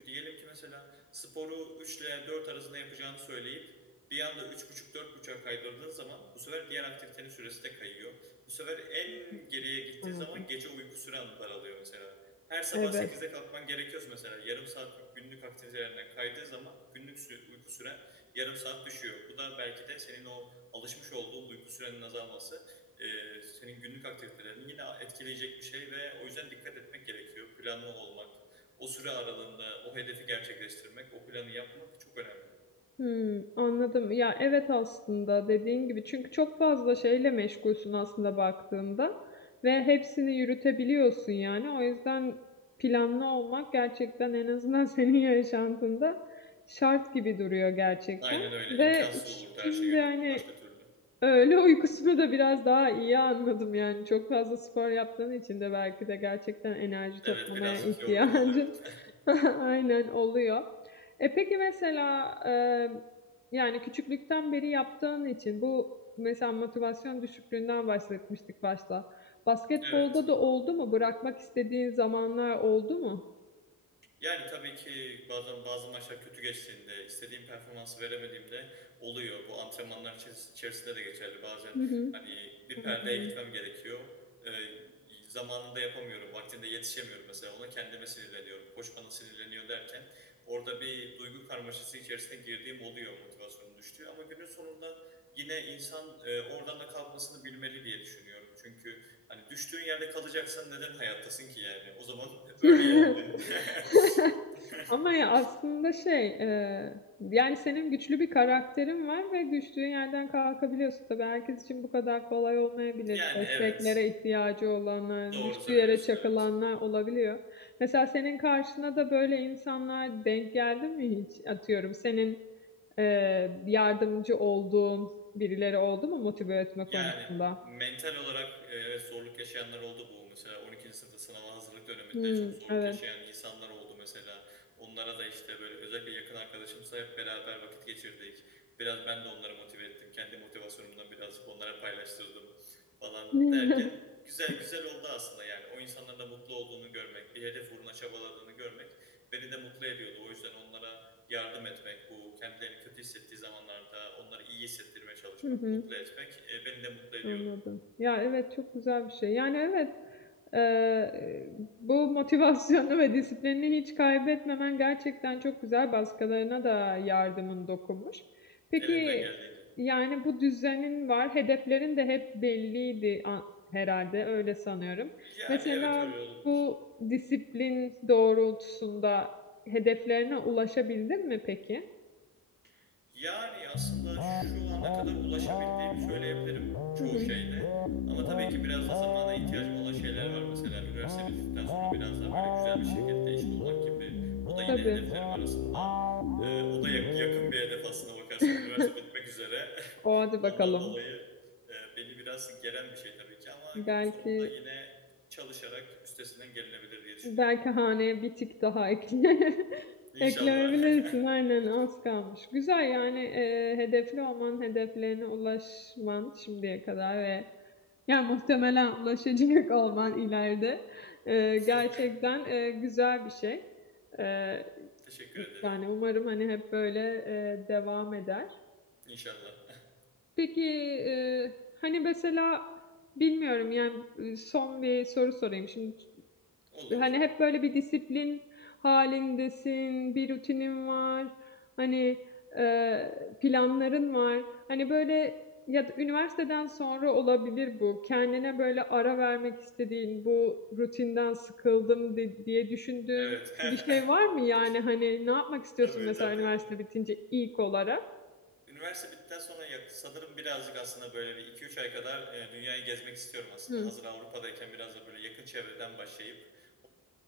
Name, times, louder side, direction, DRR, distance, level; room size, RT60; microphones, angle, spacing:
voice 1, 0.0-3.7 4.1-12.2 12.5-31.9 32.1-32.5 48.2-50.9 57.2-59.0 69.8-70.1 74.2-104.2 104.7-105.0 113.1-114.0 115.3-116.3 126.9-127.3 127.6-143.9 144.3-151.0 151.3-157.5 168.8-169.6 175.2-176.6 182.6-182.9 183.1-201.2 201.7-204.9 205.3-207.5 210.1-211.2 221.6-222.1 225.0-225.8 229.1-229.9 236.7-237.0 253.1-254.1 255.8-256.6 258.7-266.9, right 1 dB, 25° right, 3 dB, 2.7 m, -42 dB
voice 2, 10.0-10.4 12.7-13.1 33.0-42.4 42.8-49.4 49.6-50.4 51.2-57.2 57.5-58.7 59.3-63.0 63.5-65.9 66.2-73.2 81.7-82.1 82.8-83.3 102.6-103.1 103.5-104.3 104.9-122.4 123.0-125.1 125.3-127.0 127.3-127.5 132.1-133.0 143.3-143.9 155.4-155.9 157.2-160.2 160.5-169.3 169.8-173.4 173.7-176.1 176.4-179.3 179.7-181.8 187.0-187.3 188.1-188.5 194.7-195.0 198.4-198.9 200.0-200.9 203.7-204.5 207.2-209.9 210.2-217.4 218.1-223.6 224.2-224.9 225.4-228.6 230.4-231.5 231.8-232.6 233.2-235.9 236.9-242.2 242.5-245.4 245.7-253.4 253.6-258.0 263.7-263.9, left 4 dB, 30° left, 12 dB, 0.5 m, -29 dB
sound 1, 183.7-198.1, left 10 dB, 90° left, 0.5 m, -33 dB
22.5 x 9.2 x 5.8 m, 1.3 s
wide cardioid pair, 60°, 36 cm